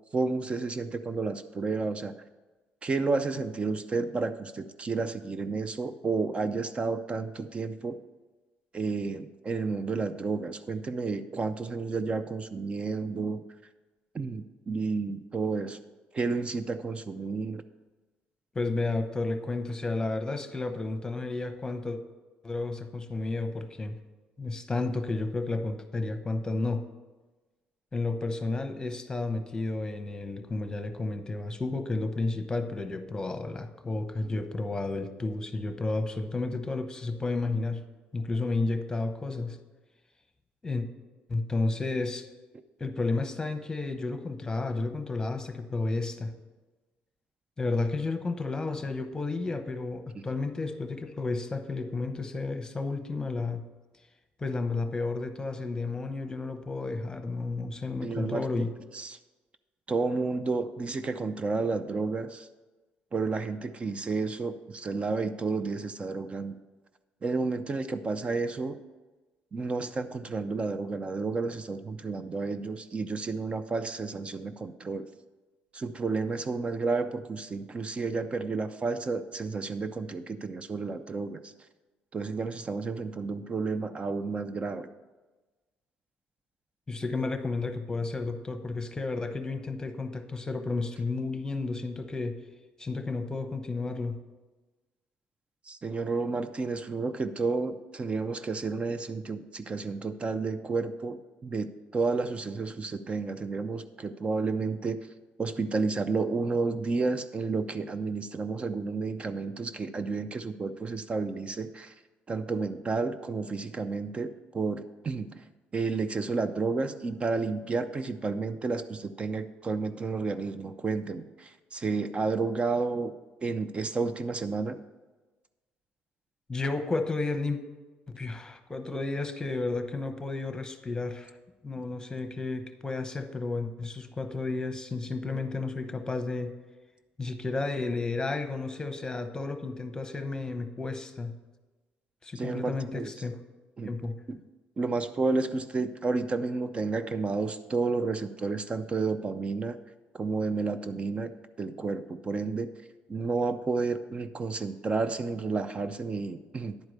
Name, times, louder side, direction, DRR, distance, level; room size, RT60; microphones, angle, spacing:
voice 1, 0.1-2.1 2.8-8.0 8.7-13.4 14.1-15.8 16.1-17.6 50.2-50.3 58.0-58.7 58.9-59.2 59.9-62.5 63.1-66.6 67.2-68.8 69.5-75.1 75.7-81.5 82.1-84.9 95.7-105.0 105.4-111.9 112.3-115.4 115.7-123.1 123.4-124.8 142.4-143.1 143.8-143.9 144.3-144.4 144.8-149.8 150.1-151.3 151.6-152.7 153.1-156.8, right 4 dB, 30° right, 11 dB, 0.4 m, -31 dB
voice 2, 18.5-22.0 22.4-23.9 24.4-26.8 27.9-37.8 38.1-39.6 40.6-40.9 41.3-42.3 42.8-46.3 47.6-53.6 54.4-58.7 86.9-92.4 92.8-94.2 126.5-127.6 128.1-131.4 131.6-136.5 137.2-141.4 142.2-143.3 143.8-144.2, left 3 dB, 20° left, 8 dB, 0.9 m, -32 dB
10.5 x 4.7 x 6.6 m, 1.2 s
cardioid pair, 105°, 4 cm